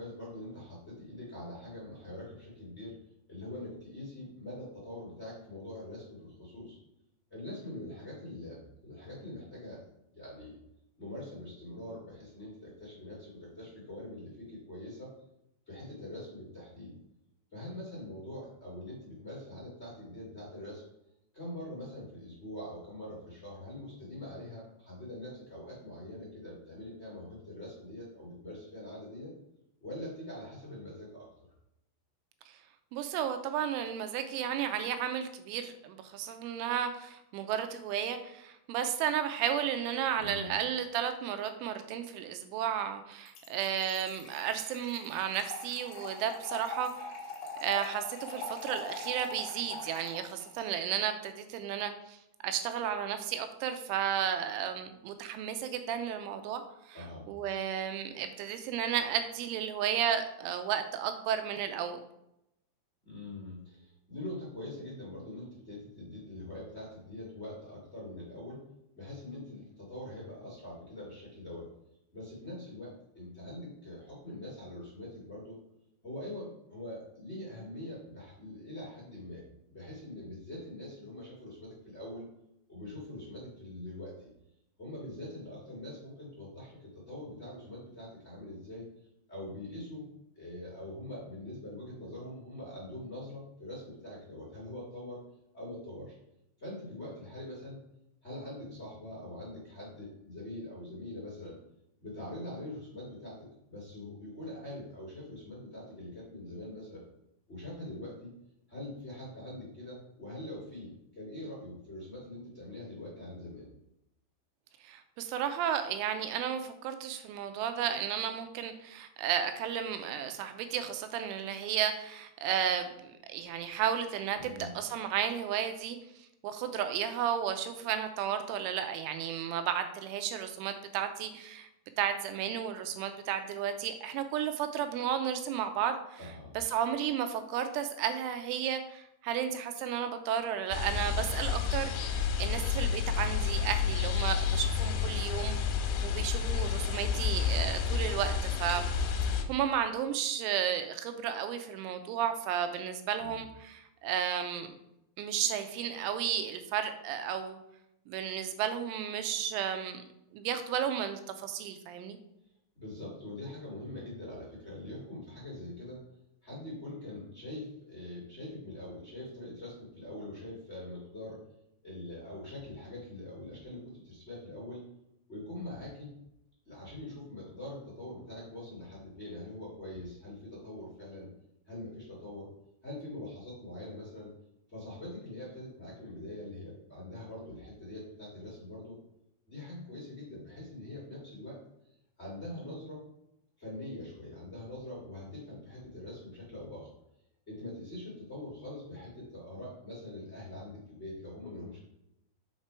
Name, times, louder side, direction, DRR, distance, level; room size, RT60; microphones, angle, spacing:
voice 1, 0.0-3.0 3.3-6.8 7.3-9.8 10.1-10.6 11.0-15.1 15.7-16.9 17.5-20.8 21.3-29.3 29.8-31.2 40.2-40.5 56.9-57.3 63.0-68.6 68.9-71.7 72.1-75.6 76.0-79.4 79.7-82.2 82.7-84.3 84.8-88.9 89.3-90.1 90.3-95.2 95.5-96.1 96.6-97.8 98.2-101.6 102.0-107.1 107.5-108.3 108.7-113.7 124.3-124.7 136.2-136.5 144.8-145.5 153.2-153.4 162.7-166.0 166.4-171.4 171.8-174.8 175.3-176.1 176.6-181.3 181.7-182.5 182.8-184.3 184.7-188.9 189.5-191.6 192.2-193.0 193.6-196.9 197.5-201.8, left 1 dB, 45° left, -7 dB, 0.8 m, -43 dB
voice 2, 32.9-47.1 47.6-52.2 52.4-62.0 114.8-126.0 126.4-131.7 132.0-136.2 136.6-149.1 149.5-154.7 155.2-157.6 158.1-160.0 160.3-162.2, right 9 dB, 90° right, 8 dB, 3.1 m, -33 dB
Trickle dribble / Fill (with liquid), 43.3-50.6, left 3 dB, 70° left, 2.2 m, -42 dB
sound 1, 140.7-149.4, left 6 dB, 90° left, 3.2 m, -30 dB
6.7 x 4.4 x 4.6 m, 0.82 s
omnidirectional pair, 5.5 m